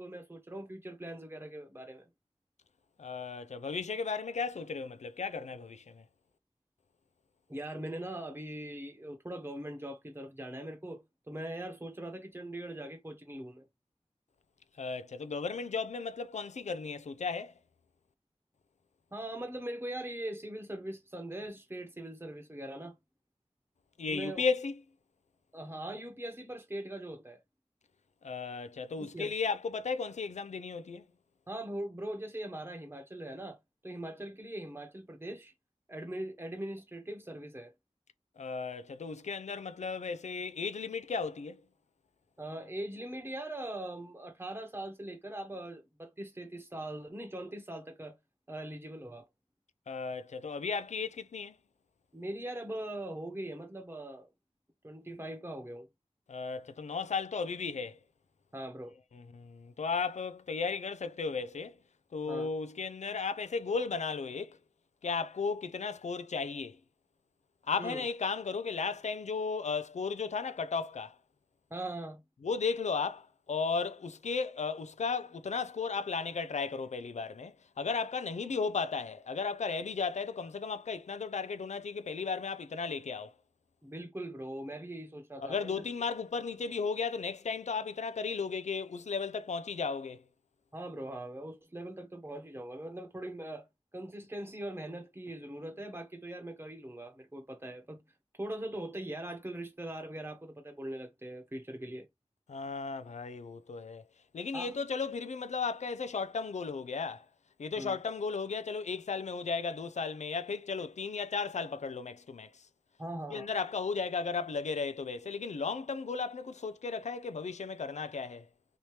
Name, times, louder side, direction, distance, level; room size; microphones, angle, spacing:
voice 1, 0.0-2.1 7.5-13.7 19.1-22.9 24.1-24.4 25.5-27.4 29.0-29.3 31.5-33.6 33.8-35.5 35.9-37.7 42.4-48.2 48.5-49.3 52.1-54.3 54.8-55.9 58.5-59.0 62.3-62.5 67.8-68.0 71.7-72.2 83.8-85.8 90.7-93.7 93.9-98.0 98.3-102.1 104.5-104.7 107.8-108.0 113.0-113.5, right 1 dB, 20° right, 1.0 m, -41 dB
voice 2, 3.0-6.0 14.8-17.5 24.0-24.7 28.2-31.1 38.4-41.6 49.9-51.6 56.3-58.0 59.1-61.8 62.1-64.6 65.0-66.8 67.7-71.2 72.4-83.3 85.4-90.2 102.5-104.0 104.3-107.3 107.6-112.7 113.3-118.5, left 5 dB, 75° left, 0.4 m, -35 dB
3.0 x 2.8 x 3.2 m
wide cardioid pair, 55°, 12 cm